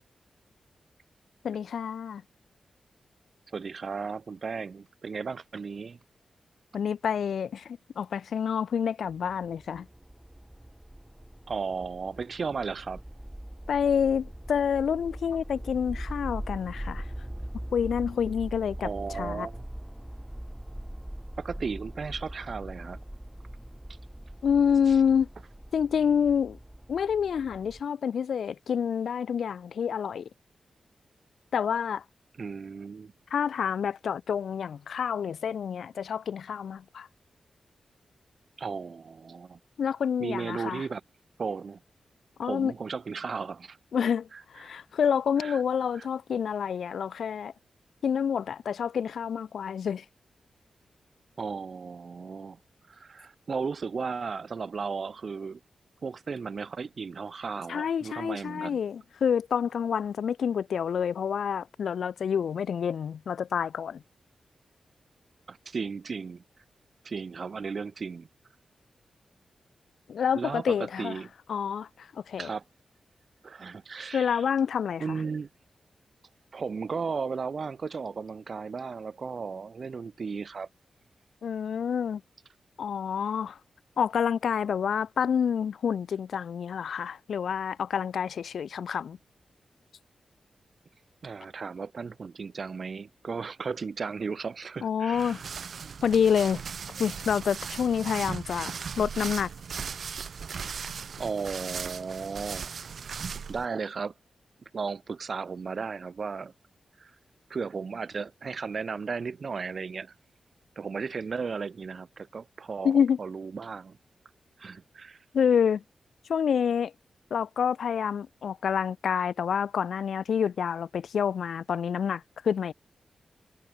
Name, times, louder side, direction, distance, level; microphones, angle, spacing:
voice 1, 1.4-2.2 6.7-9.9 13.7-17.1 17.7-18.9 19.2-19.5 24.4-25.3 25.7-26.6 26.9-30.3 31.5-32.0 33.3-37.1 39.8-40.9 42.4-42.7 43.9-44.3 44.5-47.5 48.0-50.0 57.7-64.0 70.1-71.2 71.5-71.9 72.1-72.5 74.1-75.0 81.4-82.2 82.8-83.6 84.0-89.2 94.8-95.4 96.0-96.6 97.0-99.5 112.8-113.2 115.3-115.8 116.3-116.9 117.3-122.7, left 7 dB, 85° left, 3.6 m, -28 dB
voice 2, 3.5-6.0 11.5-13.0 18.8-19.6 21.4-23.0 24.9-25.0 32.4-33.1 38.6-39.6 40.2-41.0 41.4-41.8 42.4-43.8 44.3-44.4 45.4-45.6 45.9-46.1 51.4-52.6 52.9-55.6 56.0-58.8 65.5-66.4 67.0-68.3 70.3-71.3 72.4-72.6 73.4-74.4 75.0-75.5 76.5-80.7 91.2-95.4 101.2-102.8 103.5-104.1 104.7-106.5 107.0-107.1 107.5-110.1 110.8-114.0 114.6-115.2, right 5 dB, 45° right, 2.8 m, -35 dB
sound 1, 9.1-27.8, right 1 dB, 5° right, 3.9 m, -41 dB
sound 2, 95.1-103.7, right 6 dB, 60° right, 1.6 m, -38 dB
wide cardioid pair, 145°, 0 cm